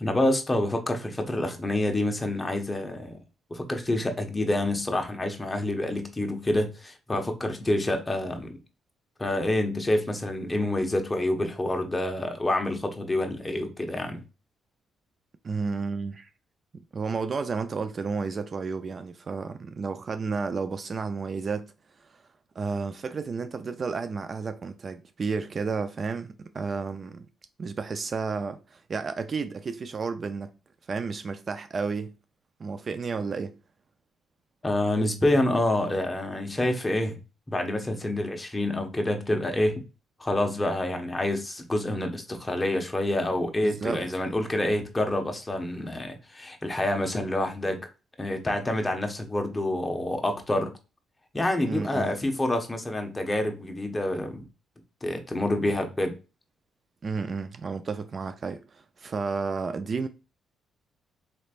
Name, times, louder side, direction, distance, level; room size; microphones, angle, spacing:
voice 1, 0.0-3.2 3.5-8.6 9.2-14.2 34.6-37.2 37.5-39.8 40.2-47.8 48.2-50.7 51.3-54.4 55.0-56.1, left 1 dB, 20° left, 0.9 m, -27 dB
voice 2, 15.4-16.3 16.9-21.7 22.0-22.1 22.6-27.3 27.6-30.5 30.9-32.1 32.6-33.6 43.6-44.0 51.6-52.1 57.0-60.1, right 4 dB, 40° right, 0.4 m, -32 dB
4.2 x 3.2 x 2.4 m
cardioid pair, 90°, 0 cm